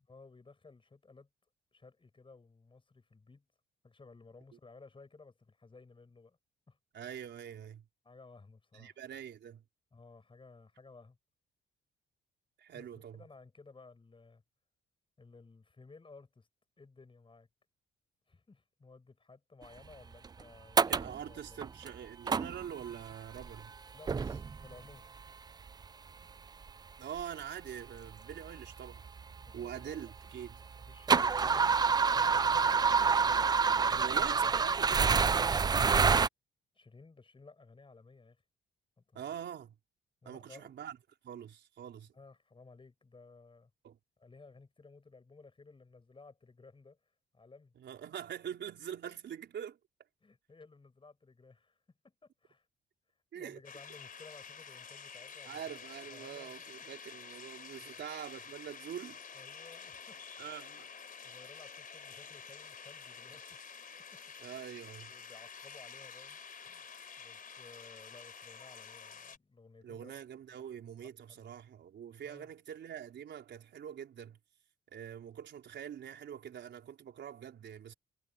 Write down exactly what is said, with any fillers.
هو بيدخل شويه آلات شرقي كده ومصري في البيت، حاجه شبه اللي مروان موسى بيعملها شويه كده، بس في الحزين منه بقى. ايوه ايوه ايوه. حاجه وهم يعني بصراحه. يبقى رايق ده. اه حاجه حاجه وهم. حلو بس بعيدا طبعا. عن كده بقى، ال- ال- الفيميل ارتست ايه الدنيا معاك؟ مودي في حته معينه ولا انت كده مودي ارتست عشوائي؟ جنرال ولا رابر؟ لا في ال- في العموم. اه انا عادي، بيلي ايليش طبعا، مفيش وادل اكيد. مفيش شخصيه معينه؟ شيرين، ده شيرين لا اغانيها عالميه يا اخي، ما اه تهزرش. اه. انا ولا ما كنتش حوار. بحبها على فكره خالص خالص. اه حرام عليك ده، عليها اغاني كتير موت. الالبوم الاخير اللي منزلاه على التليجرام ده عالمي. نزل على التليجرام. هي اللي منزلاه على التليجرام. ولا كانت عامله مشكله مع شركه الانتاج بتاعتها ولا عارف حاجه عارف غيروها. اه، فاكر الموضوع مش بتاع بتمنى تزول. ايوه. اه. غيروها على التيك توك بشكل سلبي سلبي دلوقتي. ايوه. بي- بيعقبوا عليها باين. بس آه، لا بس الاغنيه عالميه، الاغنيتين دول الأغنية جامدة أوي، مميتة حد حد. بصراحة، وفي اه. أغاني كتير ليها قديمة كانت حلوة جدا. آه، ما كنتش متخيل إن هي حلوة كده، أنا كنت بكرهها بجد يعني، بس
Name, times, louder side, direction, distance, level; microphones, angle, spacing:
voice 1, 0.1-1.3 1.7-3.4 3.8-6.4 6.7-6.8 8.0-9.0 9.9-11.2 12.7-12.9 13.1-14.4 15.2-16.5 16.8-17.5 18.3-21.6 23.9-24.2 24.5-25.1 29.3-30.0 30.8-31.8 36.7-38.4 39.0-39.2 40.2-40.7 42.1-43.7 44.2-47.0 47.3-47.7 50.2-52.7 53.3-55.8 56.1-56.9 57.8-58.0 59.3-60.2 61.2-63.6 64.1-64.5 65.1-66.4 66.7-66.8 67.2-70.1 70.5-70.6 71.3-71.5 72.2-72.5, left 3 dB, 25° left, 6.6 m, -57 dB
voice 2, 6.9-7.8 8.7-9.6 12.6-13.2 20.9-23.7 27.0-29.0 29.5-30.6 33.8-36.1 39.1-39.7 40.2-41.0 41.2-42.1 43.8-44.0 47.8-49.8 53.3-53.6 55.4-59.2 60.4-60.9 64.4-65.1 69.8-74.4 74.9-77.9, right 9 dB, 65° right, 4.5 m, -44 dB
phils car, 20.2-20.3 20.8-21.2 21.6-21.9 22.3-22.9 23.4-23.7 24.1-24.7 25.7-25.8 26.7-26.8 27.2-27.3 28.0-28.1 28.3-30.2 30.6-36.3, right 5 dB, 20° right, 0.3 m, -27 dB
sound 1, 53.6-69.4, left 6 dB, 45° left, 3.9 m, -49 dB
cardioid pair, 90°, 20 cm